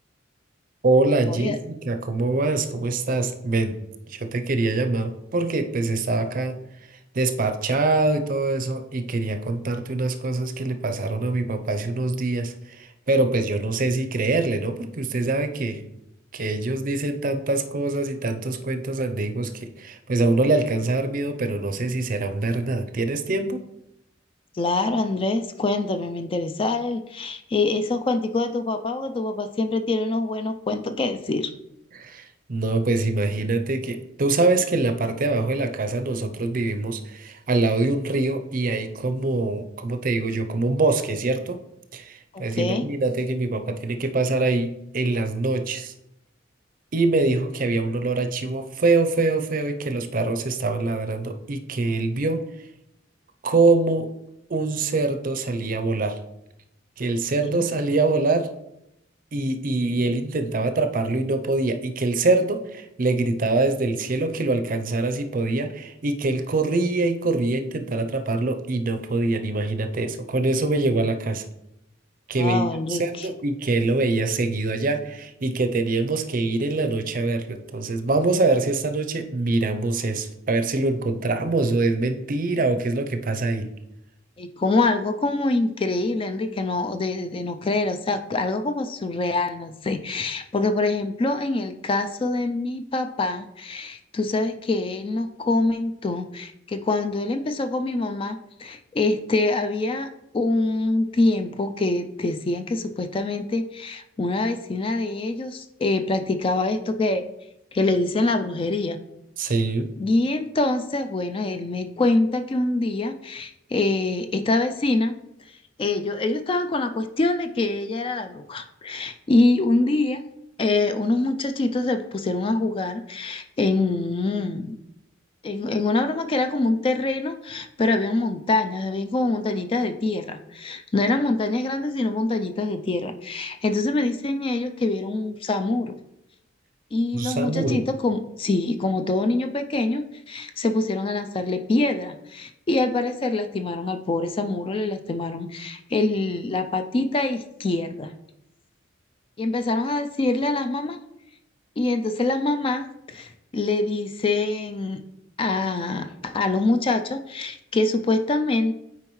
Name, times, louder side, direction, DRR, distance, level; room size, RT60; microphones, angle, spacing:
voice 1, 0.8-1.5 1.8-3.7 4.1-6.6 6.9-15.9 16.3-23.6 31.9-41.6 41.9-45.9 46.9-52.4 53.4-54.1 54.5-56.2 57.0-58.5 59.3-71.5 72.3-83.7 109.4-109.9 137.1-137.8, right 3 dB, 45° right, 8 dB, 0.5 m, -24 dB
voice 2, 24.5-31.5 42.3-42.9 57.4-57.6 59.9-60.0 72.3-73.3 84.4-107.2 107.7-109.0 110.0-115.1 115.8-120.2 120.6-124.8 125.4-136.0 136.9-148.1 149.4-151.0 151.8-155.0 155.4-158.8, left 2 dB, 30° left, 9 dB, 0.3 m, -25 dB
8.7 x 4.6 x 3.1 m, 0.85 s
head